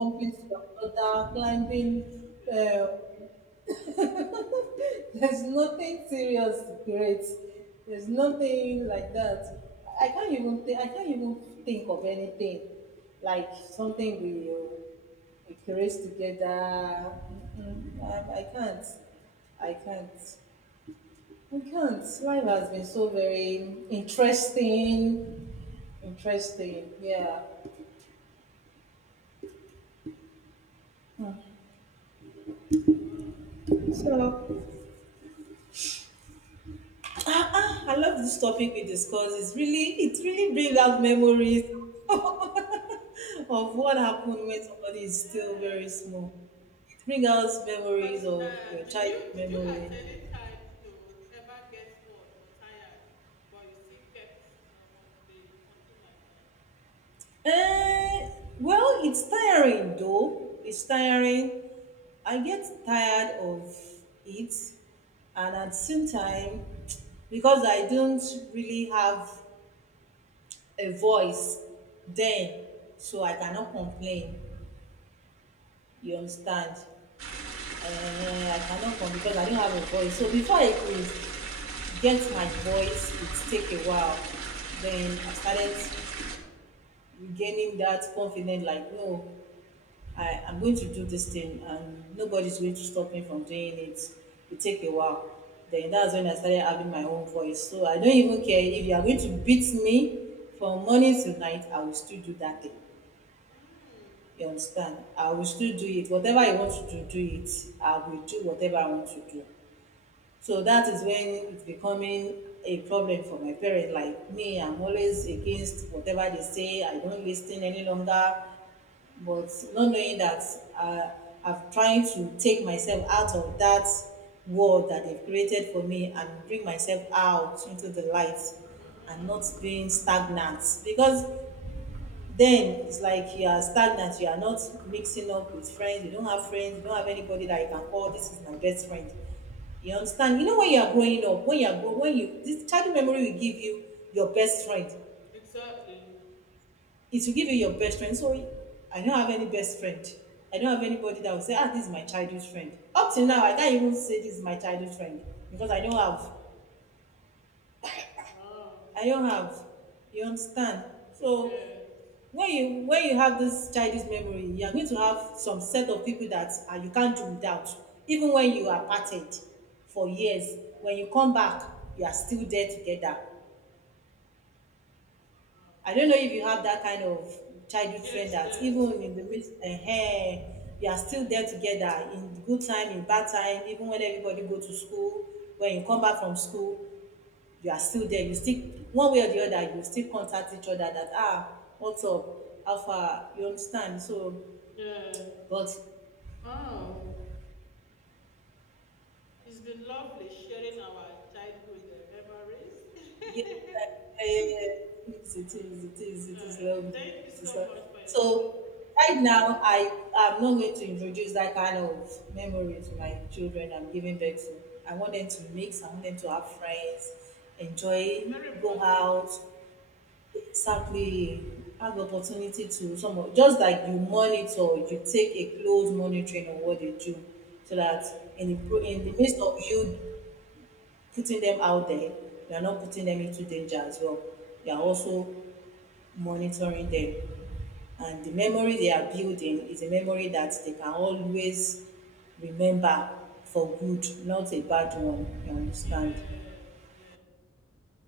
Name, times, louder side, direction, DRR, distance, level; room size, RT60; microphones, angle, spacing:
voice 1, 0.0-2.0 2.5-3.3 3.7-6.6 6.9-7.2 7.9-9.4 9.9-11.4 11.7-12.6 13.2-13.5 13.8-14.7 15.7-18.8 19.6-20.1 21.5-25.3 26.0-27.4 29.4-29.5 31.2-31.4 32.5-33.0 33.7-34.7 35.7-36.0 36.7-36.8 37.0-41.6 42.1-46.3 47.1-49.1 49.4-49.8 57.4-58.3 58.6-60.3 60.6-61.5 62.3-63.7 64.3-64.5 65.4-66.6 67.3-69.2 70.8-71.4 72.2-72.5 73.1-74.3 76.0-76.7 77.8-81.1 81.9-84.2 84.8-85.7 87.2-89.2 90.2-93.9 94.6-95.2 95.7-100.1 100.6-102.6 104.4-109.1 109.3-109.4 110.5-112.3 112.6-118.4 119.2-120.4 120.7-121.1 121.4-123.9 124.5-128.3 129.1-131.3 132.3-139.1 139.8-143.8 144.1-144.9 147.1-148.5 148.9-150.0 150.5-152.7 152.9-155.2 155.5-156.2 157.8-158.3 159.0-159.5 160.1-160.8 161.2-161.5 162.3-167.6 168.1-169.2 170.0-170.5 170.8-171.6 172.0-173.2 175.8-177.2 177.7-180.4 180.8-184.6 184.9-185.2 185.6-186.8 187.6-188.6 188.9-191.4 191.8-192.2 192.7-194.4 195.5-195.7 203.7-203.9 204.2-204.8 205.1-206.9 207.6-207.7 208.1-208.4 209.0-212.0 212.3-214.6 214.9-217.0 217.6-218.3 218.6-219.3 220.7-221.4 221.8-227.2 227.7-228.0 228.4-229.9 231.2-232.1 232.5-234.2 234.7-235.3 236.2-237.1 238.0-241.7 242.4-243.1 243.5-246.2, right 4 dB, 35° right, 9 dB, 0.4 m, -27 dB
voice 2, 2.3-2.7 13.8-14.4 21.3-21.5 33.0-33.3 39.7-39.8 40.5-41.3 43.5-43.8 45.2-46.0 48.0-53.0 53.5-54.3 54.7-56.5 65.5-65.9 72.4-72.7 75.9-76.5 77.5-77.8 102.4-102.9 103.5-104.2 119.0-120.1 128.8-129.4 131.5-132.4 145.3-146.1 153.0-153.6 155.5-155.8 158.3-158.9 161.4-161.9 175.5-175.8 178.0-178.9 181.0-181.3 184.1-184.5 194.7-195.3 196.4-197.0 199.4-203.8 205.4-205.9 206.3-208.5 215.0-215.6 217.8-219.2 227.6-228.3 234.6-235.2 245.8-247.2, left 2 dB, 75° left, 4 dB, 1.6 m, -45 dB
sound 1, 77.2-86.4, right 4 dB, 85° right, 1.2 m, -37 dB
sound 2, 128.2-139.2, right 1 dB, 65° right, 1.7 m, -50 dB
13.5 x 11.5 x 2.3 m, 1.3 s
head